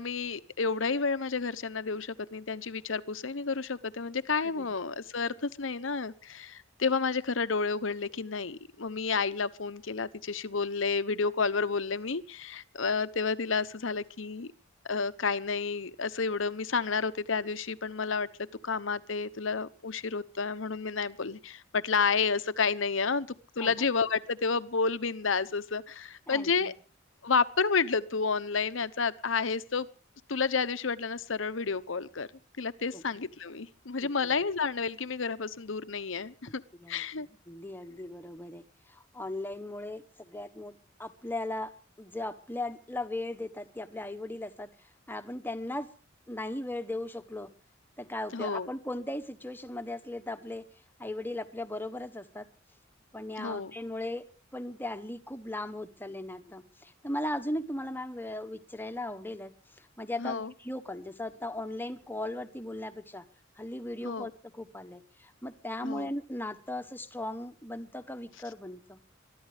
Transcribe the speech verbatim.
मी एवढाही वेळ माझ्या घरच्यांना देऊ शकत नाही. त्यांची विचारपूसही नाही करू शकत आहे. म्हणजे काय हं, हं. मग? असं अर्थच नाही ना. तेव्हा माझे खरं डोळे उघडले, की नाही. मग मी आईला फोन केला, तिच्याशी बोलले, व्हिडिओ कॉलवर बोलले मी. अ, तेव्हा तिला असं झालं, की अ, "काही नाही." असं एवढं मी सांगणार होते त्या दिवशी, पण मला वाटलं, "तू कामात आहे, तुला उशीर होतोय," म्हणून मी नाही बोलले. म्हटलं, "आहे, असं काही नाही हां. तू तुला हां, जेव्हा वाटतं तेव्हा बोल बिंदास." असं. म्हणजे अगदी. वापर म्हटलं तू ऑनलाईन ह्याचा आहेस तर तुला ज्या दिवशी वाटलं ना सरळ व्हिडिओ कॉल कर. तिला तेच बरोबर. सांगितलं मी. म्हणजे मलाही जाणवेल, की मी घरापासून दूर नाहीये. अगदी, अगदी. अगदी, अगदी बरोबर आहे. ऑनलाईनमुळे सगळ्यात मोठ आपल्याला जे आपल्याला वेळ देतात, ती आपले आई-वडील असतात आणि आपण त्यांनाच नाही वेळ देऊ शकलो, तर काय उपयोग? हो, आपण कोणत्याही सिच्युएशनमध्ये असले, तर आपले आई-वडील आपल्याबरोबरच असतात. पण या हो. ऑनलाईनमुळे पण ते हल्ली खूप लांब होत चाललंय नातं. तर मला अजून एक तुम्हाला मॅम वे विचारायला आवडेलच. म्हणजे आता हो, व्हिडिओ कॉल, जसं आता ऑनलाईन कॉलवरती बोलण्यापेक्षा हल्ली व्हिडिओ हो, कॉलचं खूप आलंय. मग हो. त्यामुळे नातं असं स्ट्राँग बनतं का विकर बनतं?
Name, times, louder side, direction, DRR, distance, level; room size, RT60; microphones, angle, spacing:
voice 1, 0.0-14.5 14.9-18.3 18.6-23.3 23.6-26.7 27.2-29.9 30.3-32.3 32.6-36.6 36.9-37.3 48.3-48.7 53.4-53.7 60.2-60.5 64.0-64.3 65.8-66.1, left 5 dB, 70° left, 13 dB, 0.9 m, -30 dB
voice 2, 26.3-26.7 32.9-33.0 34.0-34.3 36.4-40.7 41.0-41.7 42.0-44.7 45.1-45.9 46.3-47.5 48.0-50.6 51.0-52.5 53.1-54.2 54.5-63.2 63.6-69.0, left 1 dB, 10° left, 9 dB, 1.3 m, -38 dB
22.5 x 12.5 x 5.0 m, 0.39 s
head